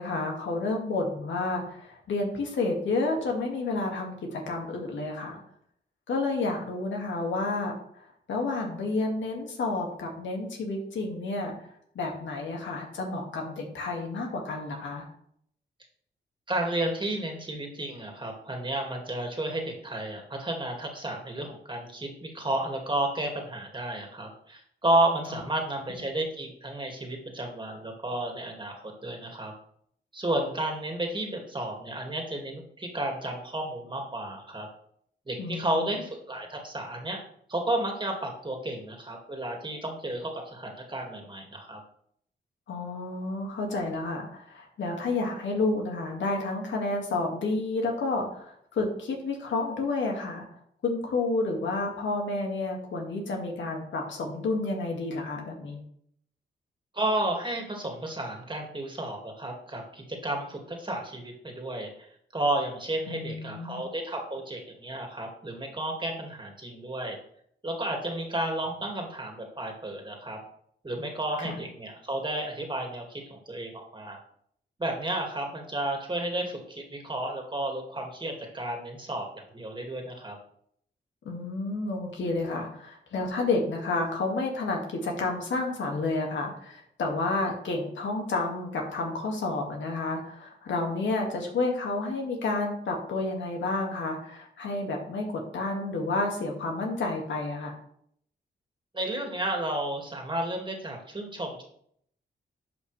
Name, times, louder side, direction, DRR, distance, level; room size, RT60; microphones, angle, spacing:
voice 1, 0.0-5.4 6.1-7.7 8.3-11.5 12.0-15.1 25.3-25.4 35.4-35.9 42.7-50.5 50.8-55.8 63.1-63.8 71.4-71.6 81.2-97.7, left 3 dB, 80° left, 1 dB, 2.1 m, -30 dB
voice 2, 16.5-29.5 30.1-34.7 35.3-37.2 37.5-41.8 56.9-67.2 67.6-70.4 70.8-74.2 74.8-80.4 98.9-101.6, right 1 dB, 25° right, 2 dB, 2.2 m, -32 dB
11.0 x 5.4 x 3.3 m, 0.67 s
cardioid pair, 70°, 19 cm